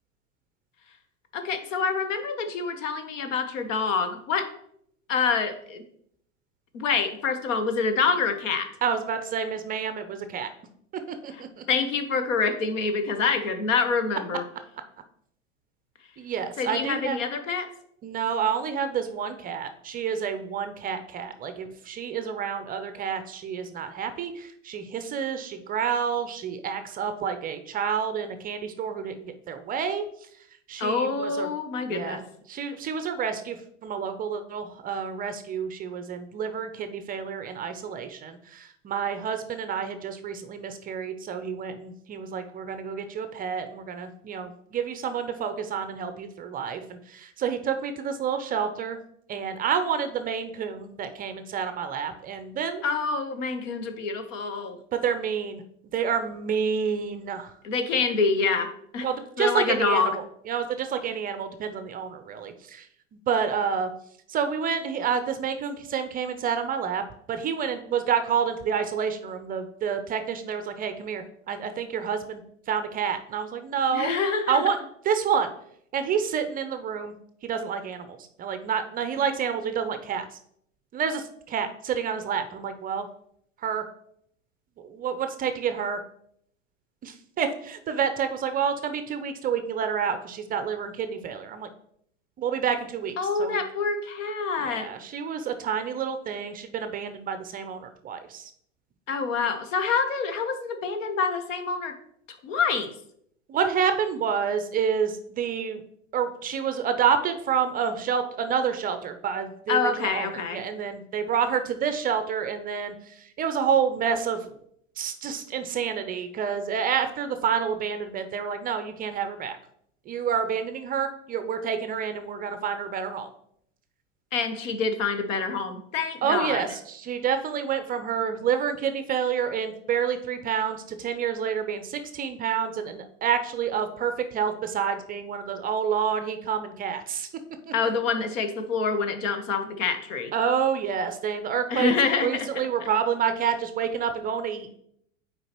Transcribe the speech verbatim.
Okay, so I remember that you were telling me about your dog. What, uh, wait, first of all, was it a dog or a cat? I was about to say, Miss Ma'am, it was a cat. Thank you for correcting me because I could not remember. Yes. So do you have any other pets? No, I only have this one cat. She is a one cat cat. Like if she is around other cats, she is not happy. She hisses, she growls, she acts up like a child in a candy store who didn't get their way. She oh was a, my goodness. Yeah, she she was a rescue from a local little uh, rescue. She was in liver and kidney failure in isolation. My husband and I had just recently miscarried, so he went and he was like, we're going to go get you a pet and we're going to, you know, give you someone to focus on and help you through life. And so he took me to this little shelter, and I wanted the Maine Coon that came and sat on my lap. And then... Oh, Maine Coons are beautiful. But they're mean. They are mean. They can be, yeah. Well, just like, like a dog. Animal. You know, just like any animal, depends on the owner, really. But, uh, so we went, he, uh, this Maine Coon came and sat on my lap, but he went and was, got called into the isolation room. The, the technician there was like, hey, come here. I, I think your husband found a cat. And I was like, no, I want this one. And he's sitting in the room. He doesn't like animals. And like, not, no, he likes animals. He doesn't like cats. And there's this cat sitting on his lap. I'm like, well, her, what, what's it take to get her? The vet tech was like, well, it's going to be two weeks till we can let her out because she's got liver and kidney failure. I'm like, we'll be back in two weeks. Oh, so that poor cat. Yeah, she was a tiny little thing. She'd been abandoned by the same owner twice. Oh, wow. So how did how was it abandoned by the same owner twice? What happened was, is the, or she was adopted from a shelter, another shelter by the oh, original okay, owner. Okay. And then they brought her to this shelter, and then it was a whole mess of just insanity because after the final abandonment, they were like, no, you can't have her back. You are abandoning her. You're, we're taking her in, and we're going to find her a better home. And she did find a better home. Thank oh, God. Oh, yes. She definitely went from her liver and kidney failure and barely three pounds to ten years later being sixteen pounds and, and actually of perfect health besides being one of those, oh, Lord, he coming cats. Oh, the one that shakes the floor when it jumps off the cat tree. Oh, yes. They, the earthquakes recently were probably my cat just waking up and going to eat.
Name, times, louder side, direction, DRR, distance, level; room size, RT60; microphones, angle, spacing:
voice 1, 1.3-4.5 5.1-5.8 6.7-8.7 11.3-11.4 11.7-14.4 16.6-17.7 30.8-32.2 52.8-54.8 57.6-59.1 59.4-60.1 73.9-74.6 93.2-94.9 99.1-101.9 102.3-102.9 109.7-110.6 124.3-126.6 137.7-140.3 141.7-142.5, left 5 dB, 75° left, 8 dB, 1.0 m, -26 dB
voice 2, 8.8-10.5 11.1-11.6 16.2-17.2 18.0-30.0 30.7-31.5 31.9-32.2 32.5-33.6 33.8-49.0 49.3-52.9 54.9-55.6 55.9-57.5 59.0-62.9 63.3-63.9 64.3-67.0 67.3-72.4 72.7-74.1 74.5-74.8 75.0-75.5 75.9-77.1 77.4-80.3 80.9-83.0 83.6-83.8 84.8-86.0 87.0-91.7 92.4-93.6 94.6-98.5 103.5-105.8 106.1-110.3 110.5-114.5 115.0-119.6 120.1-123.3 126.2-137.3 137.7-137.8 140.3-141.9 142.2-144.7, right 7 dB, 25° right, 9 dB, 0.4 m, -28 dB
7.6 x 4.6 x 3.0 m, 0.70 s
hypercardioid pair, 100°, 38 cm